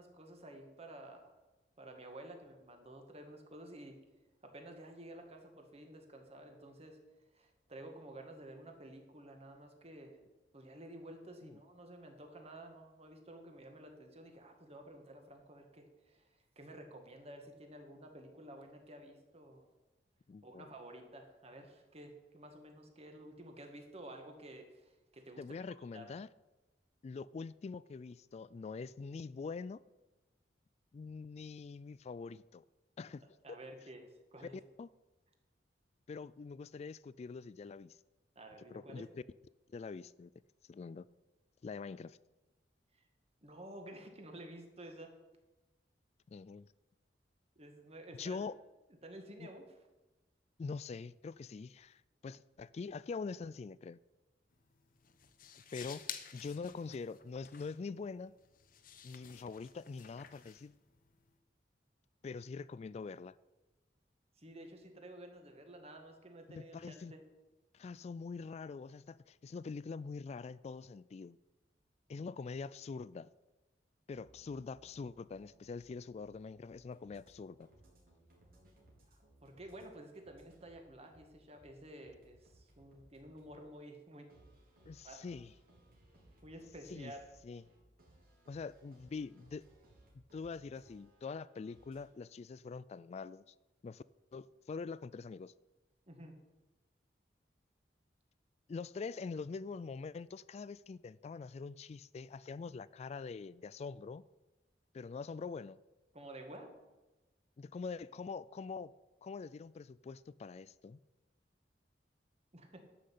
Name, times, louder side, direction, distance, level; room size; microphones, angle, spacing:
voice 1, 0.0-1.3 1.8-4.0 4.4-7.0 7.3-10.2 10.5-19.6 20.4-25.4 25.9-26.1 33.4-34.6 38.4-39.0 42.9-43.1 43.4-45.1 47.6-48.4 49.0-49.7 64.4-67.2 79.1-84.3 85.0-85.2 86.4-87.2 96.1-96.3 106.1-106.7 112.5-112.8, right 1 dB, 35° right, 1.8 m, -52 dB
voice 2, 20.3-20.7 25.4-26.3 27.0-29.8 30.9-32.6 33.0-33.2 33.5-33.6 34.8-34.9 36.1-38.0 38.7-39.2 39.7-40.3 40.7-41.1 41.6-42.2 46.3-46.7 48.2-48.6 49.4-49.5 50.6-54.0 55.7-56.0 56.3-58.3 59.0-60.8 62.2-63.4 66.5-67.1 67.7-71.4 72.1-73.3 74.1-77.7 84.9-85.5 86.9-87.1 87.4-87.6 88.5-89.6 90.1-93.5 93.8-94.0 94.3-95.5 98.7-104.2 104.9-105.8 107.6-108.9 109.2-111.0, left 4 dB, 40° left, 0.3 m, -44 dB
Turning pages, 54.5-61.3, left 9 dB, 55° left, 0.9 m, -52 dB
sound 1, 74.1-79.9 80.1-83.6 84.3-92.1, right 1 dB, 60° right, 3.8 m, -65 dB
11.5 x 5.8 x 8.4 m
head